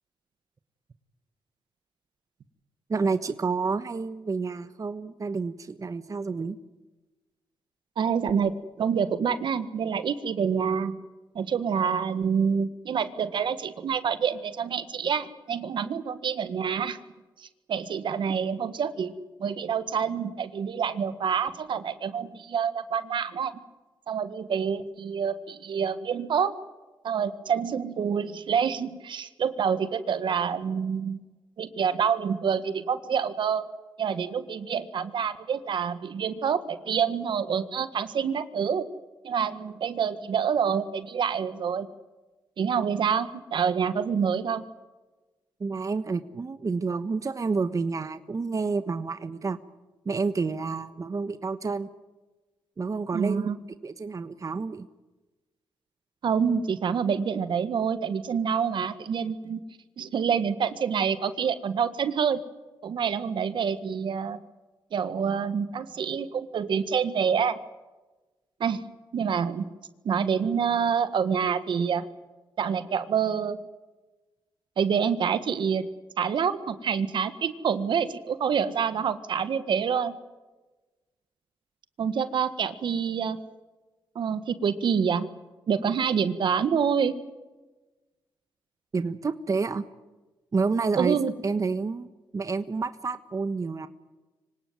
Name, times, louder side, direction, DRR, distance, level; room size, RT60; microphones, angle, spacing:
voice 1, 2.9-6.6 45.6-49.6 50.0-51.9 52.8-53.5 53.8-54.9 88.9-89.8 90.5-91.2 91.4-93.9, right 4 dB, 40° right, 11 dB, 1.2 m, -29 dB
voice 2, 8.0-11.0 11.3-17.0 17.4-19.1 19.4-23.6 24.1-26.5 27.0-31.2 31.6-33.6 34.0-38.9 39.2-41.9 42.6-44.6 53.1-53.6 56.2-59.6 60.0-62.4 62.8-64.4 64.9-67.6 68.6-68.8 69.1-69.7 70.0-72.0 72.6-73.6 74.8-75.8 76.2-80.1 82.0-83.4 84.1-85.3 85.7-87.2 91.0-91.3, right 7 dB, 70° right, 12 dB, 1.7 m, -27 dB
25.5 x 18.0 x 9.2 m, 1.2 s
cardioid pair, 65°, 9 cm